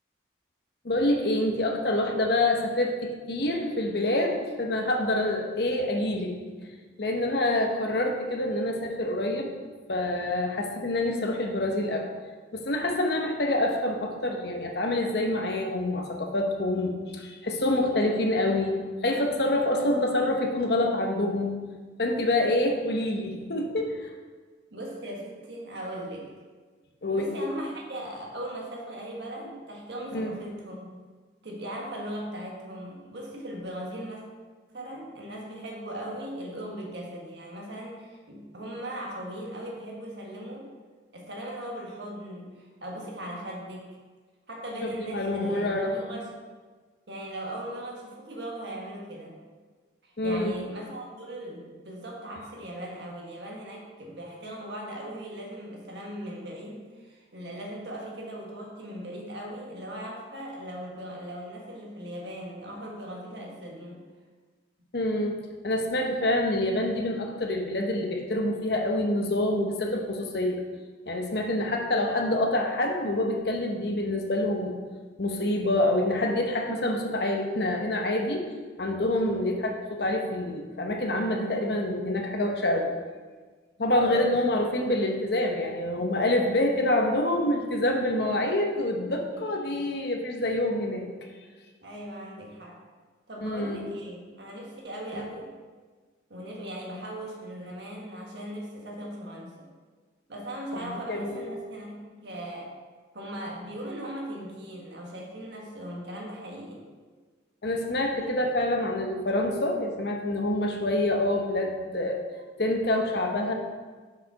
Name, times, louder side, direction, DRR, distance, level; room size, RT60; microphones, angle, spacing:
voice 1, 0.8-6.3 7.0-9.5 9.9-12.1 12.5-18.8 19.0-21.6 22.0-24.1 27.0-27.3 30.1-30.3 44.8-46.0 50.2-50.6 64.9-65.4 65.6-70.6 71.1-74.8 75.2-78.5 78.8-82.9 83.8-91.1 93.4-93.8 95.1-95.2 100.8-101.5 107.6-112.2 112.6-113.5, left 1 dB, 60° left, 2 dB, 0.9 m, -26 dB
voice 2, 24.7-26.3 27.1-31.0 31.4-34.2 34.7-40.7 41.1-43.9 44.5-46.3 47.1-49.4 50.0-64.0 83.9-84.7 91.8-92.8 93.3-95.5 96.3-99.7 100.3-102.7 103.1-106.9, right 1 dB, 65° right, -2 dB, 1.5 m, -38 dB
6.6 x 5.2 x 4.7 m, 1.4 s
head